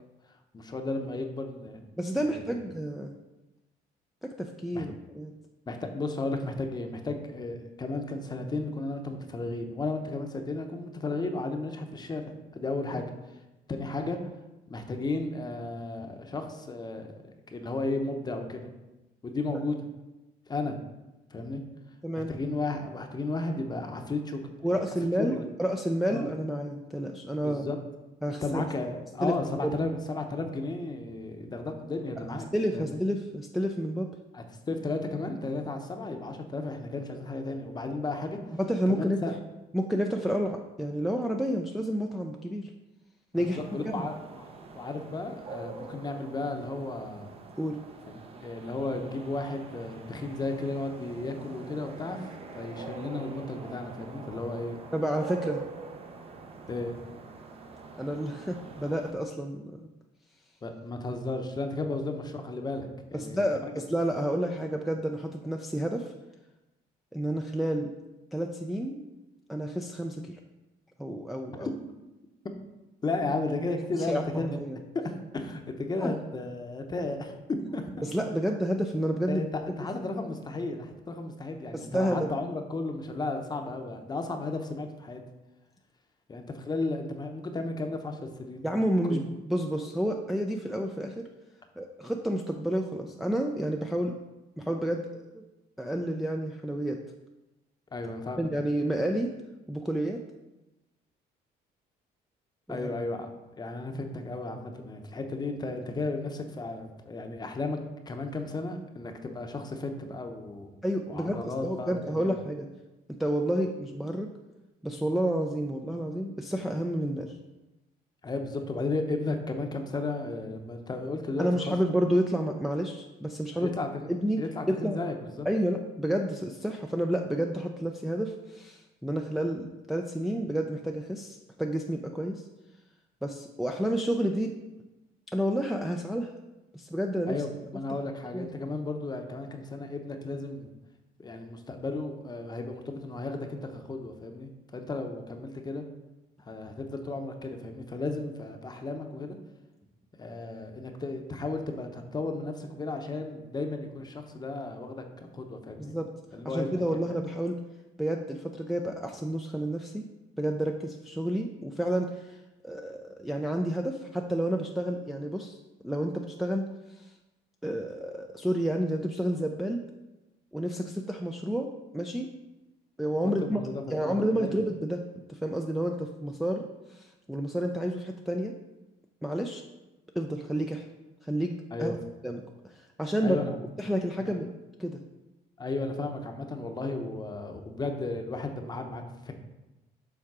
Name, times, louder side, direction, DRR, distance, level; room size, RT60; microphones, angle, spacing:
voice 1, 0.5-1.8 2.2-2.6 4.7-4.9 5.7-13.4 13.7-14.3 14.7-17.1 17.5-18.7 19.2-19.8 20.5-20.8 21.3-21.6 22.3-24.4 24.7-24.8 25.2-25.4 26.1-26.3 27.4-27.8 28.3-32.5 32.7-33.0 34.3-38.4 38.9-39.3 43.4-44.5 44.7-47.3 48.1-52.3 52.5-54.8 56.7-56.9 60.6-63.7 71.6-71.7 73.0-74.5 75.0-78.0 79.3-85.2 86.3-88.7 89.0-89.3 97.9-98.5 102.7-103.3 103.6-107.8 108.1-110.7 111.1-112.3 118.2-121.7 123.5-124.1 124.4-125.5 137.3-140.7 141.2-145.8 146.4-149.4 150.2-155.9 156.3-157.0 173.4-174.6 181.7-182.0 183.2-183.6 184.2-184.4 185.6-189.3, left 2 dB, 25° left, 5 dB, 0.8 m, -34 dB
voice 2, 2.0-3.1 4.2-5.3 12.9-13.0 22.0-22.3 24.6-27.7 28.2-28.6 29.2-29.4 29.6-29.7 32.5-34.1 38.5-39.4 39.7-42.7 43.3-44.1 47.6-47.8 54.9-55.7 58.0-59.9 63.1-66.1 67.1-67.9 68.3-69.0 69.5-70.4 71.0-71.7 74.1-74.8 76.0-76.1 78.0-79.5 81.7-82.3 88.6-91.3 91.8-94.1 94.6-95.1 95.3-95.5 95.8-97.0 98.4-99.3 99.7-100.2 102.7-102.9 110.8-112.7 113.2-114.3 114.8-117.4 121.4-123.7 124.1-125.0 125.5-132.4 133.2-134.5 135.3-136.3 136.7-137.4 138.3-138.6 155.8-156.1 156.4-157.6 158.0-160.1 160.4-162.4 162.6-165.6 165.8-166.7 167.0-167.1 167.6-169.8 170.5-172.3 173.0-173.6 173.9-175.0 175.3-178.5 179.2-179.6 180.2-180.8 181.2-182.0 182.2-183.4 183.8-184.5 184.8-185.0, equal, ahead, 1 dB, 0.4 m, -30 dB
sound 1, 43.3-59.1, right 4 dB, 35° right, 0.7 m, -44 dB
7.3 x 3.5 x 4.8 m, 1.0 s
cardioid pair, 110°, 17 cm